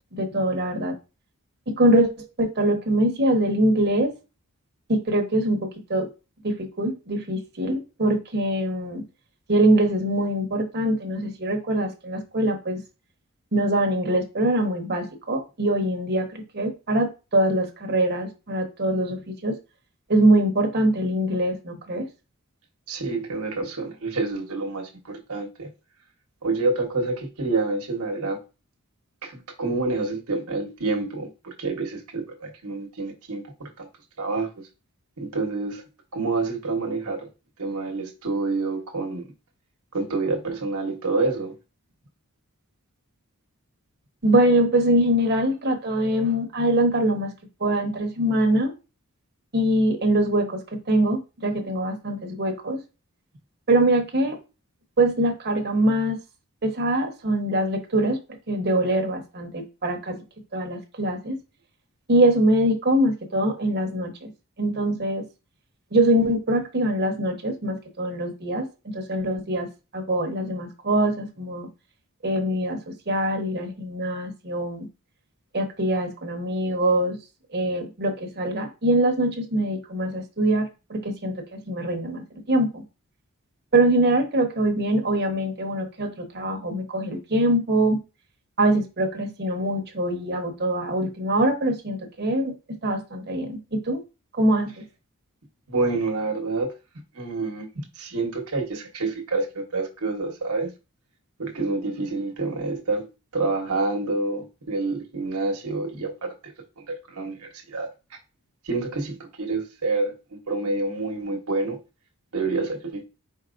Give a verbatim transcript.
de todo, la verdad. Y con respecto a lo que me decías del inglés, sí creo que es un poquito difícil, difícil porque mm, sí, el inglés es muy importante. No sé si recuerdas que en la escuela pues nos daban inglés, pero era muy básico y hoy en día creo que para todas las carreras, para todos los oficios, es muy importante el inglés, ¿no crees? Sí, tienes razón, y eso es de lo más importante. Oye, otra cosa que quería mencionar era que tú cómo manejas el tema del tiempo, porque hay veces que es verdad que uno no tiene tiempo por tantos trabajos. Entonces, ¿cómo haces para manejar el tema del estudio con, con tu vida personal y todo eso? Bueno, pues en general trato de mm, adelantar lo más que pueda entre semana y en los huecos que tengo, ya que tengo bastantes huecos. Pero mira que pues la carga más pesada son las lecturas, porque debo leer bastante para casi que todas las clases y eso me dedico más que todo en las noches. Entonces, yo soy muy proactiva en las noches, más que todo en los días. Entonces, en los días hago las demás cosas como eh, mi vida social, ir al gimnasio, eh, actividades con amigos, eh, lo que salga. Y en las noches me dedico más a estudiar porque siento que así me rinde más el tiempo. Pero en general creo que voy bien. Obviamente uno que otro trabajo me coge el tiempo. A veces procrastino mucho y hago todo a última hora, pero siento que está bastante bien. ¿Y tú? ¿Cómo haces? Bueno, la verdad, mm, siento que hay que sacrificar ciertas cosas, ¿sabes? Porque es muy difícil el tema de estar trabajando, el gimnasio y aparte responder con la universidad. Siento que si tú quieres ser un promedio muy, muy bueno, deberías sacrificar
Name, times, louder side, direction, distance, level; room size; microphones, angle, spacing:
voice 1, 0.1-0.9 1.7-2.1 2.4-4.1 4.9-6.1 6.4-9.0 9.5-12.8 13.5-19.6 20.1-22.1 44.2-47.3 47.6-48.7 49.5-50.6 50.9-52.8 53.7-54.4 55.0-56.2 56.6-58.2 58.5-60.2 60.5-61.4 62.1-64.3 64.6-65.2 65.9-68.7 68.9-69.7 69.9-71.7 72.2-74.9 75.5-77.2 77.5-82.8 83.7-88.0 88.6-94.0 94.3-94.7, right 1 dB, 45° right, 1.0 m, -23 dB
voice 2, 22.9-25.7 26.4-28.4 29.2-29.3 29.6-33.9 34.2-34.5 35.2-35.8 36.1-37.2 37.6-39.2 39.9-41.5 95.7-96.7 97.1-100.7 101.4-103.1 103.3-106.3 106.9-107.9 108.6-111.8 112.3-113.0, right 3 dB, 80° right, 1.2 m, -28 dB
4.7 x 4.1 x 2.5 m
head